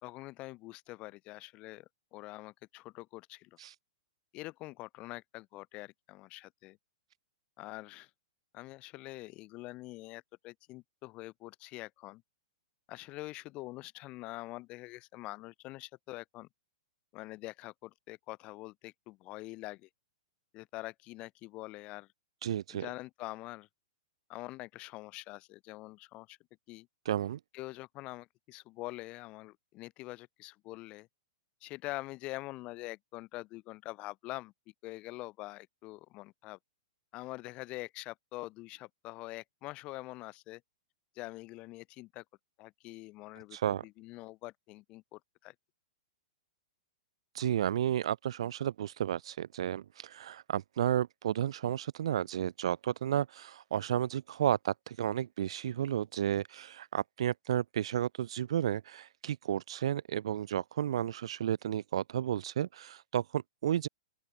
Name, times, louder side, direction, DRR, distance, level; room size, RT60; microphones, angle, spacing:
voice 1, 0.0-3.6 4.3-6.8 7.6-8.1 8.5-12.2 12.9-16.5 17.1-19.9 20.5-22.1 22.7-23.7 24.3-26.4 26.7-26.9 27.5-31.1 31.6-34.5 34.8-36.6 37.1-40.6 41.1-42.2 42.6-45.5, left 20 dB, 35° left, 1.7 m, -45 dB
voice 2, 22.4-22.9 27.1-27.4 43.5-43.8 47.3-63.9, right 10 dB, 65° right, 0.7 m, -32 dB
open air
hypercardioid pair, 115°, 3 cm